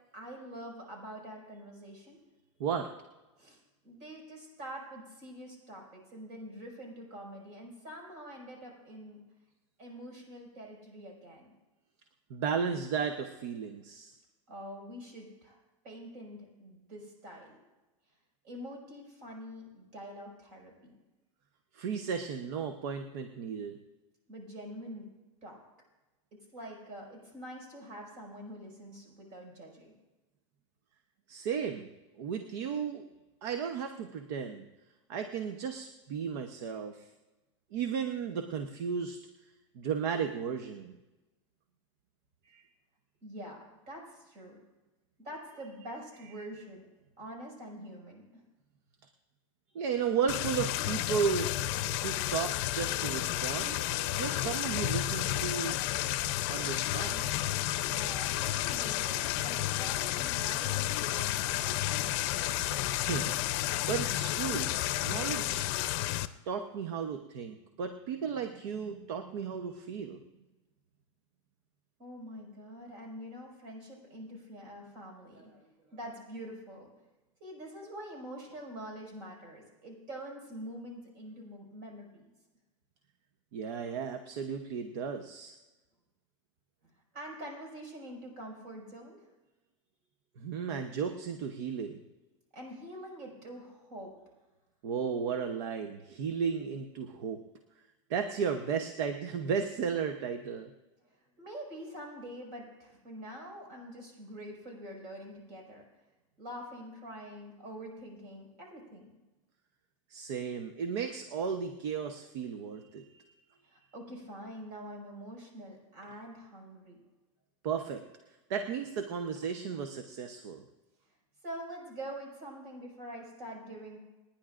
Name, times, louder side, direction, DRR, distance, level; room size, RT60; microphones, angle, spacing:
voice 1, 0.1-2.2 3.4-9.2 9.8-11.5 14.5-15.6 15.8-17.6 18.4-21.0 24.3-25.1 25.4-25.6 26.3-29.9 43.2-44.6 45.2-46.9 47.2-48.4 57.8-62.5 72.0-76.9 77.4-82.3 86.8-89.3 92.5-94.1 101.0-105.8 106.4-109.1 113.6-117.0 121.4-124.0, equal, 50° right, 0 dB, 5.6 m, -45 dB
voice 2, 2.6-2.9 12.3-14.2 21.7-23.8 31.3-31.9 32.2-33.0 33.4-34.7 35.1-37.1 37.7-39.2 39.7-40.9 42.4-42.6 49.7-51.5 51.8-53.8 54.1-55.8 56.5-57.3 63.0-65.7 66.4-70.2 83.5-85.6 90.4-92.0 94.8-97.4 98.1-100.7 110.1-113.4 117.6-118.0 118.5-120.7, right 6 dB, 70° right, 6 dB, 1.0 m, -34 dB
sound 1, 50.3-66.3, left 14 dB, 50° left, 0.6 m, -31 dB
29.0 x 10.5 x 2.5 m, 1.1 s
supercardioid pair, 145°, 16 cm